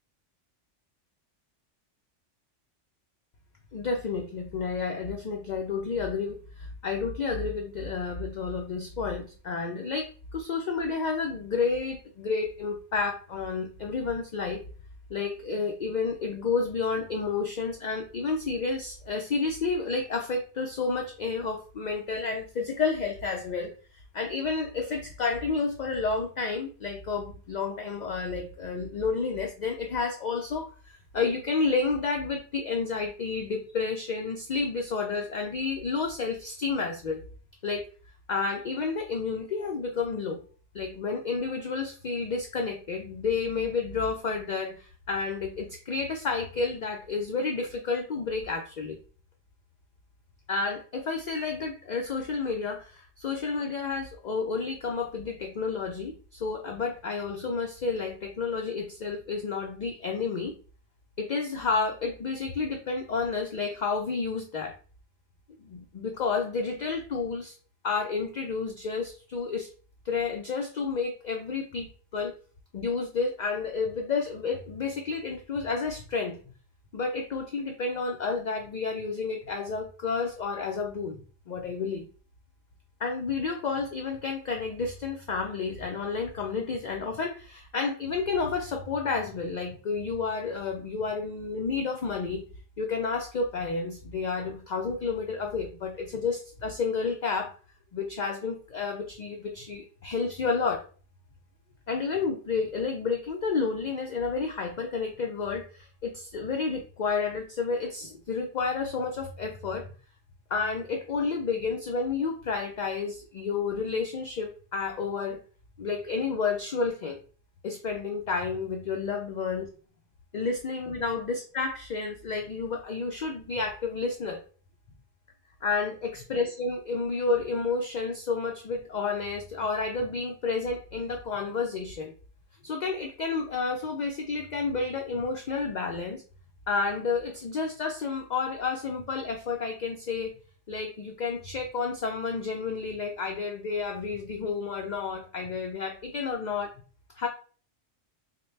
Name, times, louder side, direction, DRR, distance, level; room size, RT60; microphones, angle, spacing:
voice 1, 3.7-14.6 15.1-37.2 37.6-37.9 38.3-40.4 40.7-49.0 50.5-60.5 61.2-64.7 65.6-67.6 67.8-69.7 70.0-72.3 72.7-76.4 76.9-81.2 81.5-82.0 83.0-92.4 92.8-97.5 97.9-100.8 101.9-109.9 110.5-115.4 115.8-117.2 117.6-119.6 120.3-124.4 125.6-132.1 132.6-136.2 136.7-140.3 140.7-146.7 147.2-147.3, left 4 dB, 60° left, 3 dB, 0.4 m, -30 dB
4.1 x 2.2 x 3.2 m, 0.39 s
omnidirectional pair, 1.2 m